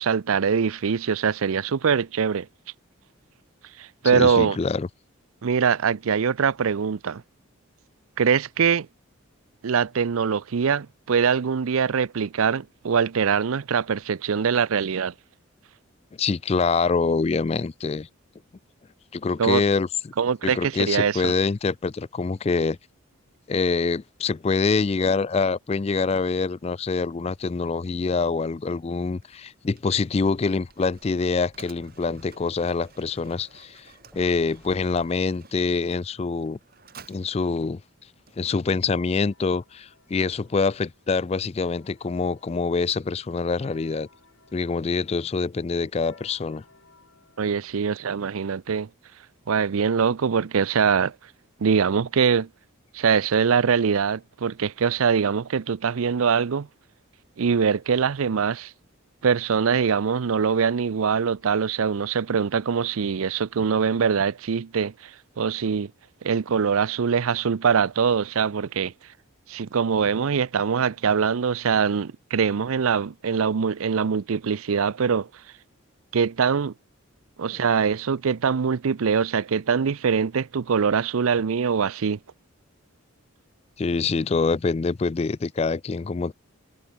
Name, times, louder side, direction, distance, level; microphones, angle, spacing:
voice 1, 0.0-2.5 3.8-4.6 5.4-7.2 8.2-8.9 9.6-15.1 19.4-19.6 20.2-21.3 47.4-48.9 49.5-51.1 51.6-52.5 52.9-56.7 57.4-58.7 59.2-65.1 65.4-65.9 66.2-68.9 69.5-75.3 76.1-76.7 77.4-82.2, right 6 dB, 75° right, 0.5 m, -23 dB
voice 2, 4.1-4.9 16.2-18.1 19.1-19.9 20.4-22.8 23.5-36.6 37.1-37.8 38.4-44.1 44.5-46.6 83.8-86.3, left 4 dB, 30° left, 0.3 m, -25 dB
Mechanisms, 29.2-38.9, right 5 dB, 45° right, 7.9 m, -53 dB
sound 1, 33.5-35.1, equal, ahead, 2.0 m, -54 dB
sound 2, 39.3-47.8, left 4 dB, 75° left, 5.3 m, -58 dB
head